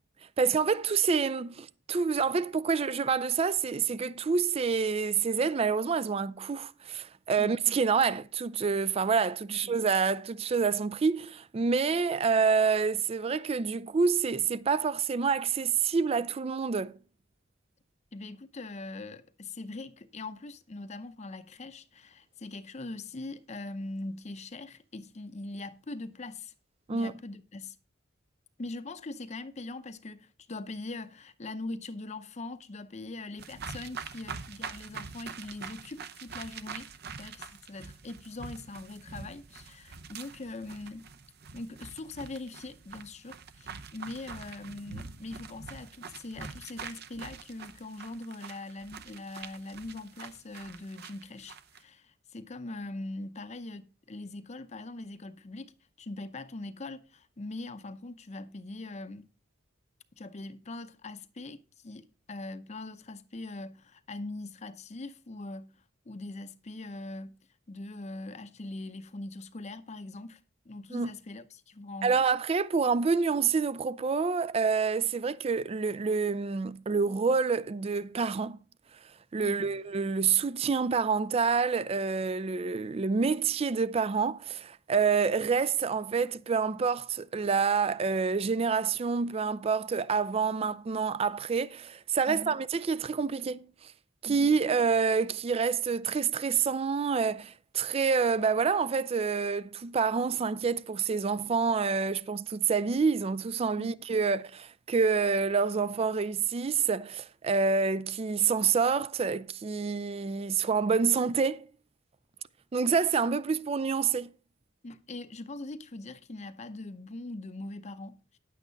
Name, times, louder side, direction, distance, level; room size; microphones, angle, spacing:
voice 1, 0.4-17.0 26.9-27.1 70.9-71.1 72.0-78.6 79.3-93.7 94.2-111.7 112.7-114.3, right 5 dB, 30° right, 0.4 m, -27 dB
voice 2, 18.1-26.5 26.9-27.8 28.6-36.9 37.2-41.1 41.5-55.7 56.0-59.3 60.1-65.8 66.1-67.4 67.7-70.4 70.7-72.2 79.4-79.8 92.3-92.6 94.2-94.4 103.8-104.0 114.8-118.4, left 2 dB, 35° left, 0.6 m, -42 dB
sound 1, 33.4-51.8, right 5 dB, 55° right, 0.7 m, -45 dB
10.5 x 8.4 x 3.9 m
head